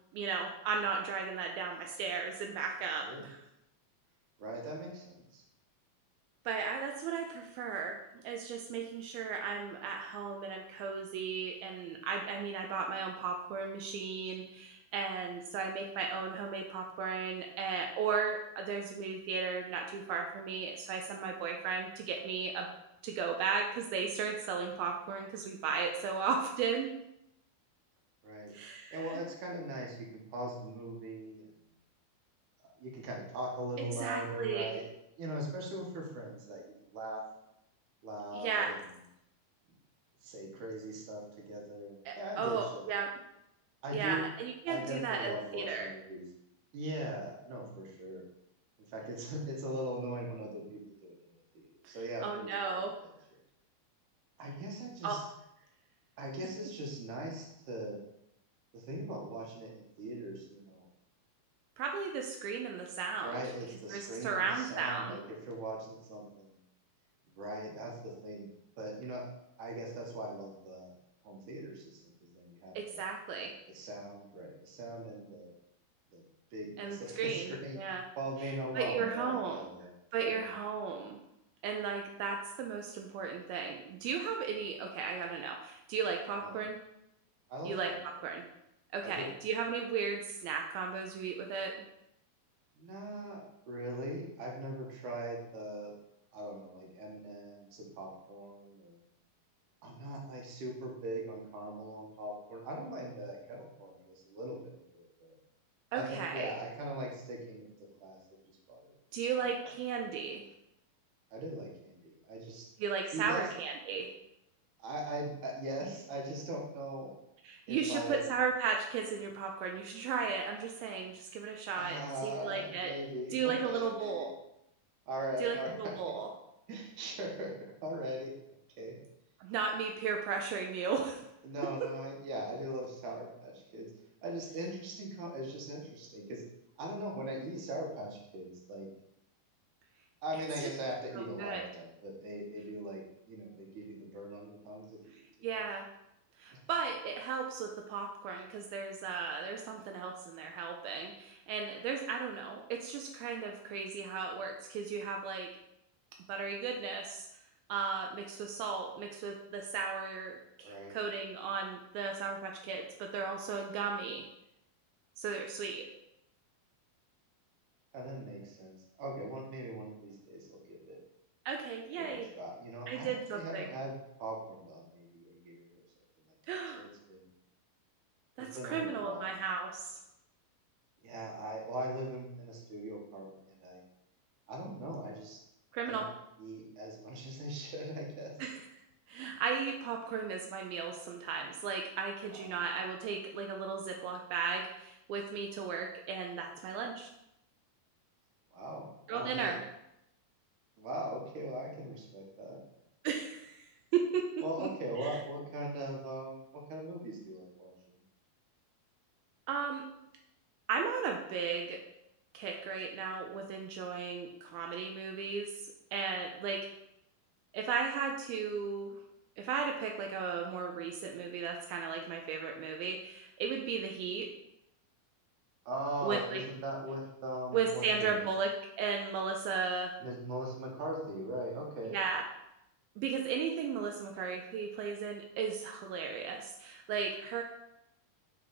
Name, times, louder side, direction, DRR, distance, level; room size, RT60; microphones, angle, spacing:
voice 1, 0.1-3.4 6.5-22.7 23.0-26.9 28.5-29.2 33.8-34.8 38.3-38.8 42.1-43.1 43.9-45.9 52.2-52.9 55.0-55.2 61.8-63.5 63.9-65.2 72.8-73.5 76.8-78.0 78.4-79.7 80.1-81.2 81.6-86.8 87.6-87.9 88.2-88.4 88.9-91.8 105.9-106.6 109.1-110.4 112.8-114.1 117.4-122.9 123.3-124.3 125.4-126.3 129.4-131.2 140.6-140.7 141.2-141.7 145.1-145.9 146.4-155.5 156.3-157.3 157.7-164.2 165.2-165.9 171.5-172.3 172.9-173.7 176.5-176.8 178.4-180.0 185.7-186.1 188.4-188.7 189.1-197.1 199.1-199.6 203.0-204.3 204.6-204.7 205.0-205.2 209.5-209.9 210.7-211.8 212.3-216.7 217.5-219.0 219.4-224.3 226.0-226.4 227.5-228.5 228.8-230.0 231.9-232.3 233.0-237.4, right 6 dB, 85° right, 2 dB, 2.4 m, -36 dB
voice 2, 4.4-5.4 28.2-28.5 28.9-31.5 32.8-34.9 35.2-37.2 38.0-38.8 40.2-42.9 43.8-44.2 44.7-46.2 46.7-48.2 48.9-51.2 51.6-52.8 54.4-55.2 56.2-58.0 58.7-60.9 63.2-65.2 65.5-66.6 67.3-68.5 68.8-69.3 69.6-70.9 71.2-73.0 73.7-75.5 76.1-76.2 76.5-77.8 78.2-79.9 80.2-80.5 86.4-86.6 87.5-87.9 89.0-89.3 92.8-95.9 96.3-99.0 99.8-105.4 105.9-107.7 108.0-108.2 108.7-108.9 111.3-112.7 113.1-113.4 114.8-117.1 117.7-118.2 121.8-124.3 125.1-126.0 126.7-128.4 128.8-129.0 131.4-133.9 134.2-136.4 136.8-138.9 140.2-145.3 145.5-145.6 146.5-146.6 160.6-161.0 167.9-171.0 172.0-175.8 176.5-177.2 178.4-179.4 181.0-183.8 184.5-185.4 185.9-186.1 186.4-188.3 192.3-192.5 198.5-199.6 200.8-202.6 204.4-207.7 225.7-228.3 230.0-232.0, right 1 dB, 65° right, 0 dB, 2.5 m, -41 dB
6.6 x 4.5 x 3.8 m, 0.81 s
omnidirectional pair, 4.2 m